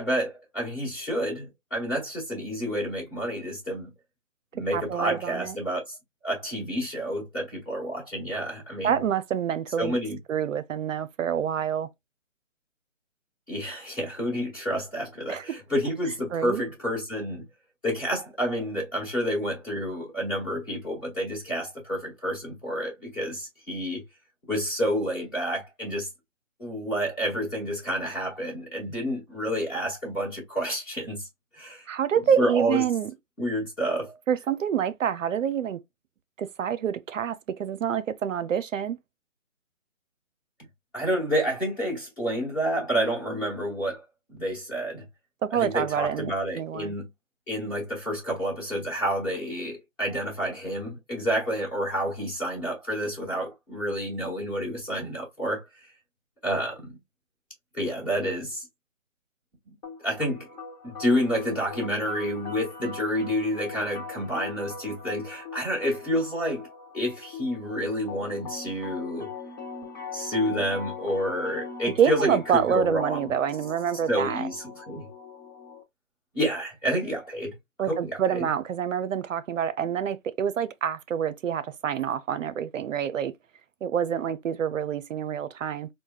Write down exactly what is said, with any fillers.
I bet I mean, he should. I mean, that's just an easy way to make money just to To make a capitalize on podcast it. about s a TV show that people are watching, yeah, I That mean, must have so mentally many screwed with him, though, for a while. Yeah, yeah, who do you trust after that? But he was the Right? perfect person they cast I mean, th I'm sure they went through a number of people, but they just cast the perfect person for it because he was so laid back and just let everything just kinda happen and didn't really ask a bunch of questions How did they for all this even weird stuff. for something like that, how do they even decide who to cast? Because it's not like it's an audition. I don't they I think they explained that, but I don't remember what they said. They'll I probably think they talk about it talked in the about it new one. in in, like, the first couple episodes of how they identified him exactly or how he signed up for this without really knowing what he was signing up for. Um, but, yeah, that is I think doing, like, the documentary with the jury duty, they kinda combine those two things. I don't it feels like if he really wanted to sue them or They it gave feels like him a it could go buttload of money, wrong though, I n remember so that. easily. Yeah, I think he got paid. I Like, hope a he got good paid. amount, 'cause I remember them talking about it, and then I thi it was, like, afterwards he had to sign off on everything, right? Like, it wasn't like these were releasing in real time.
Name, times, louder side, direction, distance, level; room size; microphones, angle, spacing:
voice 1, 0.0-3.9 4.5-6.0 6.2-9.0 9.8-10.2 13.5-17.5 17.8-24.0 24.5-26.1 26.6-31.3 31.5-31.9 32.4-32.8 33.4-34.1 40.9-44.0 44.3-45.0 45.5-47.1 47.5-55.9 56.4-57.0 57.7-58.7 59.7-60.5 60.8-66.7 66.9-69.3 70.1-73.3 74.1-75.1 76.3-77.6 77.9-78.5, equal, 15° left, 1.4 m, -29 dB
voice 2, 4.7-5.6 8.8-10.0 10.3-11.9 15.3-15.4 16.3-16.6 31.9-33.1 34.3-35.8 36.4-39.0 45.4-46.9 71.8-74.5 77.8-83.3 83.8-85.9, right 8 dB, 75° right, 0.5 m, -27 dB
sound 1, 59.8-75.8, left 5 dB, 35° left, 1.2 m, -40 dB
4.7 x 2.1 x 2.2 m
hypercardioid pair, 170°, 39 cm